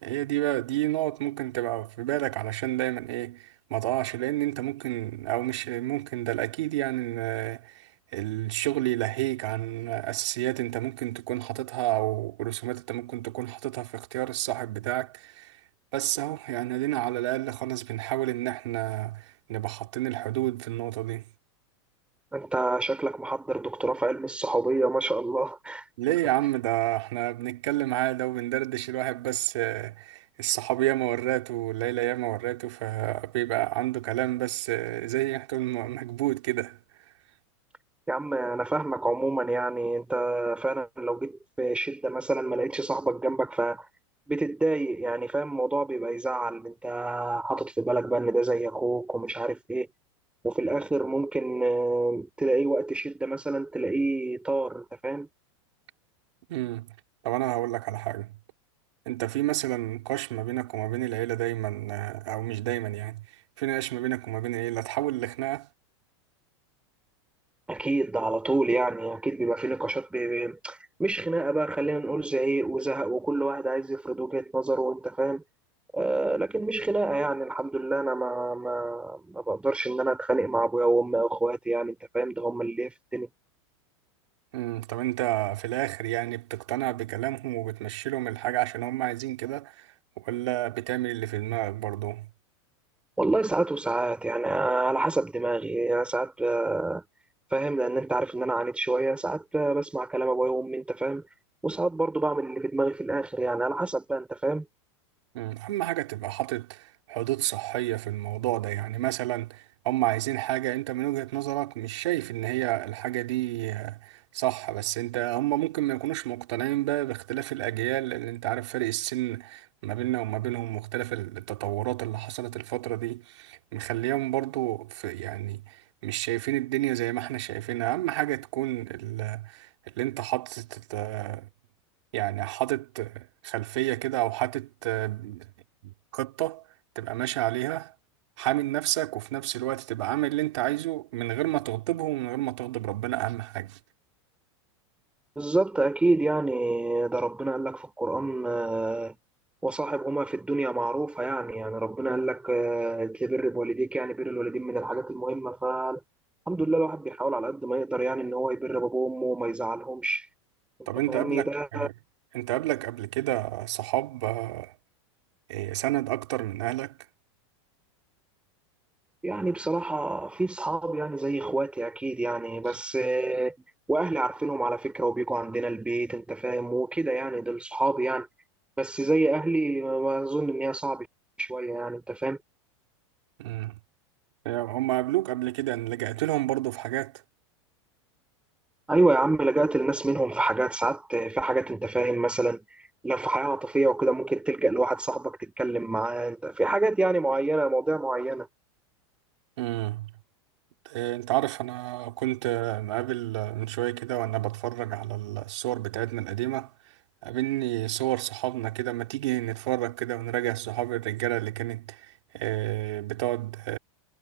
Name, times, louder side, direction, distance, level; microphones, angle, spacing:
voice 1, 0.0-15.6 15.9-21.2 26.0-36.8 56.5-56.9 57.2-58.3 59.1-63.3 63.6-65.7 84.5-89.9 90.2-92.3 105.3-131.5 132.1-135.5 135.8-136.6 137.0-137.9 138.4-143.8 160.9-161.9 162.3-164.7 165.5-167.0 172.7-172.8 183.4-183.8 184.4-187.2 199.6-200.1 200.9-206.7 207.2-213.8, right 16 dB, 70° right, 3.8 m, -30 dB
voice 2, 22.3-25.8 38.1-43.9 44.3-49.9 50.4-55.3 67.7-75.4 75.9-83.3 93.2-97.0 97.5-101.2 101.6-104.7 145.4-149.2 149.6-156.0 156.5-160.3 161.1-161.9 169.2-173.5 173.9-178.3 178.8-181.1 181.4-182.4 188.9-198.5, right 2 dB, 5° right, 4.2 m, -27 dB
supercardioid pair, 130°, 15 cm